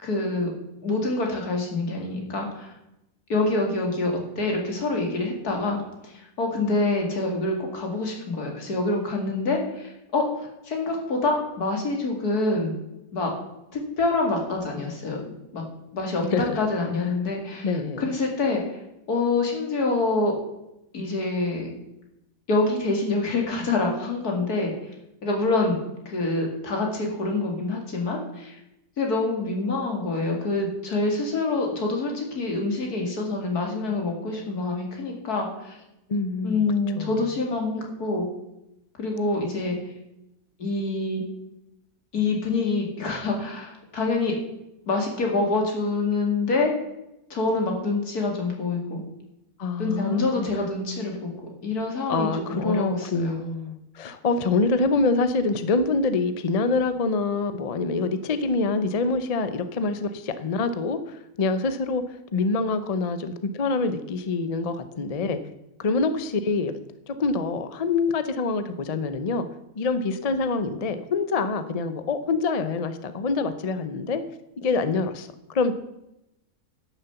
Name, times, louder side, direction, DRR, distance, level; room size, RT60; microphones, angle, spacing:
voice 1, 0.0-0.5 0.8-2.7 3.3-12.7 13.1-13.3 13.7-15.6 15.9-17.7 18.0-18.8 19.1-20.3 20.9-21.7 22.5-24.7 25.2-25.8 26.1-28.6 29.0-35.8 36.4-38.3 39.0-39.8 40.6-41.2 42.1-44.3 44.9-46.7 47.3-49.0 49.8-51.3 51.6-53.3, left 3 dB, 75° left, 1 dB, 2.8 m, -26 dB
voice 2, 16.3-16.6 17.6-18.1 36.1-36.6 37.0-37.1 49.6-50.5 52.1-65.4 65.8-66.7 67.1-69.4 69.8-74.2 74.6-75.7, left 3 dB, 40° left, 11 dB, 0.5 m, -25 dB
10.5 x 6.7 x 7.0 m, 0.88 s
omnidirectional pair, 1.6 m